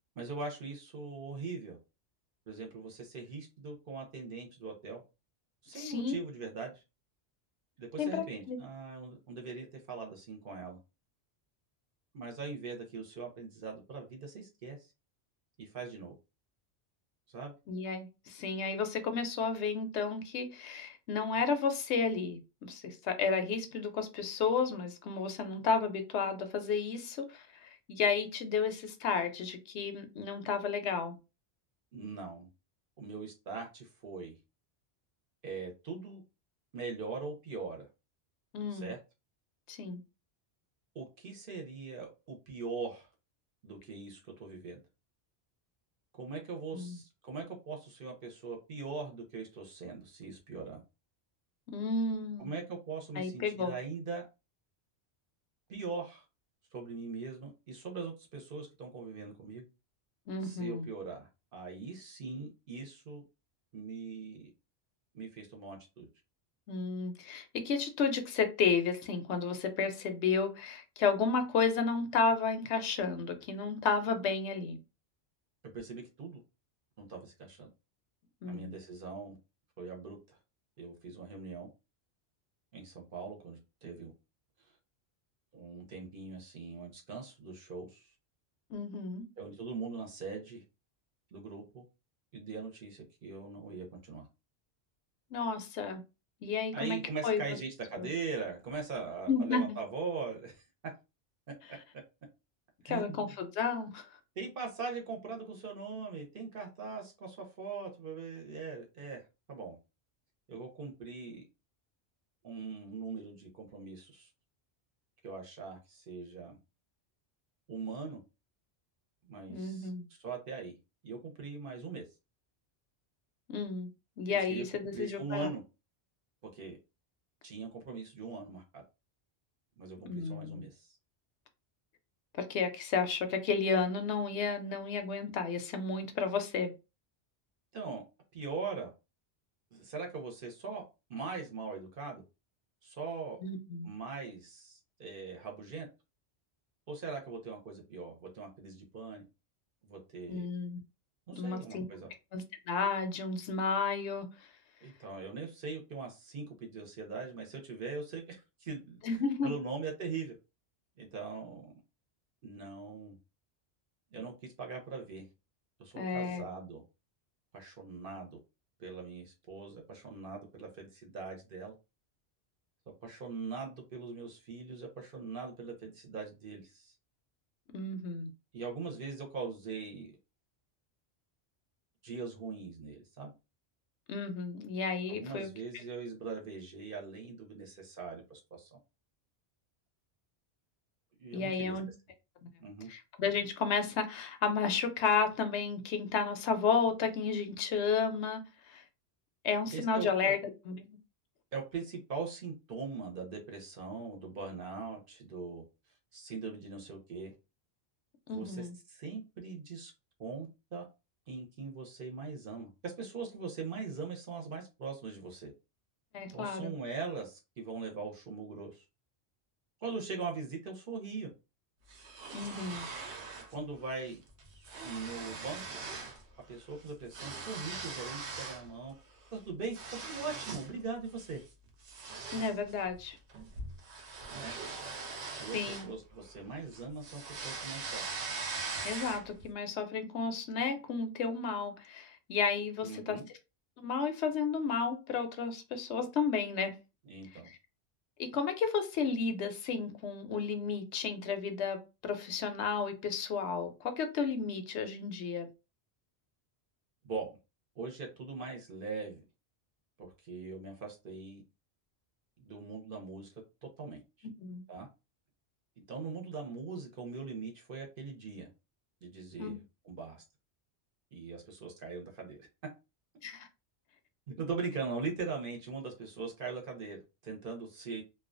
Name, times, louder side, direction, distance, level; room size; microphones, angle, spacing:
voice 1, 0.2-1.8 2.5-5.0 5.6-6.7 7.8-10.8 12.1-14.8 15.6-16.2 17.3-17.5 31.9-32.5 33.0-34.4 35.4-36.2 36.7-37.9 38.7-39.0 40.9-43.1 43.6-44.8 46.1-50.8 52.4-54.3 55.7-56.2 56.7-59.6 60.4-63.2 63.7-64.5 65.1-66.1 75.7-76.4 77.0-77.7 78.4-79.4 79.8-80.4 80.8-81.7 82.7-84.1 85.5-88.1 89.4-90.6 91.3-91.8 92.3-94.3 96.7-100.6 102.9-103.3 104.4-109.8 110.5-111.5 112.4-114.3 115.2-116.6 117.7-118.2 119.2-119.9 120.2-120.8 121.0-122.0 124.3-124.6 124.9-125.6 126.5-126.8 127.4-128.8 129.8-130.9 137.7-138.0 138.3-138.9 139.7-140.8 141.1-142.2 142.8-143.4 143.8-145.9 146.9-149.2 149.9-150.5 151.3-152.1 154.8-160.4 161.0-161.8 162.4-163.2 164.1-165.3 165.8-166.9 167.5-168.4 168.8-171.7 173.0-176.9 178.5-180.2 182.0-183.3 185.1-188.8 191.2-191.8 192.6-192.9 199.7-200.3 201.5-205.6 206.1-207.3 208.3-209.9 210.2-210.9 211.3-215.5 216.3-218.8 219.8-221.3 223.5-224.2 224.8-225.8 226.5-228.9 229.3-231.4 234.3-234.6 235.4-238.0 242.8-243.3 247.1-247.5 257.0-257.4 257.8-259.2 260.0-261.4 262.4-263.3 263.8-264.3 264.7-264.9 265.9-268.5 269.0-270.2 271.1-272.5 274.3-278.0, right 4 dB, 60° right, 0.8 m, -41 dB
voice 2, 5.8-6.1 8.0-8.6 17.7-31.2 38.5-38.9 39.7-40.0 46.7-47.0 51.7-52.5 53.2-53.7 60.3-60.9 66.7-74.8 78.4-78.7 88.7-89.3 95.3-96.0 96.4-97.0 97.2-97.6 98.0-98.1 99.3-99.8 102.8-104.1 119.5-120.1 123.5-123.9 124.2-125.5 130.1-130.7 132.4-136.7 143.4-143.9 150.3-150.8 151.4-151.8 152.3-154.3 159.0-159.5 166.0-166.4 177.7-178.3 184.1-185.5 191.3-191.9 192.4-192.5 192.9-198.8 199.4-200.4 200.7-201.0 208.3-208.7 216.1-216.7 222.3-222.9 232.3-233.2 235.5-235.9 238.8-243.2 243.8-246.8 248.2-255.5 264.2-264.6 269.4-269.5 273.2-273.5, left 5 dB, 90° left, 0.9 m, -32 dB
sound 1, 221.9-223.5 223.9-224.1 224.4-226.2 226.5-228.7 229.1-230.7 231.2-231.4 231.8-236.4 236.7-239.4, right 4 dB, 85° right, 0.9 m, -41 dB
2.4 x 2.2 x 2.4 m
omnidirectional pair, 1.1 m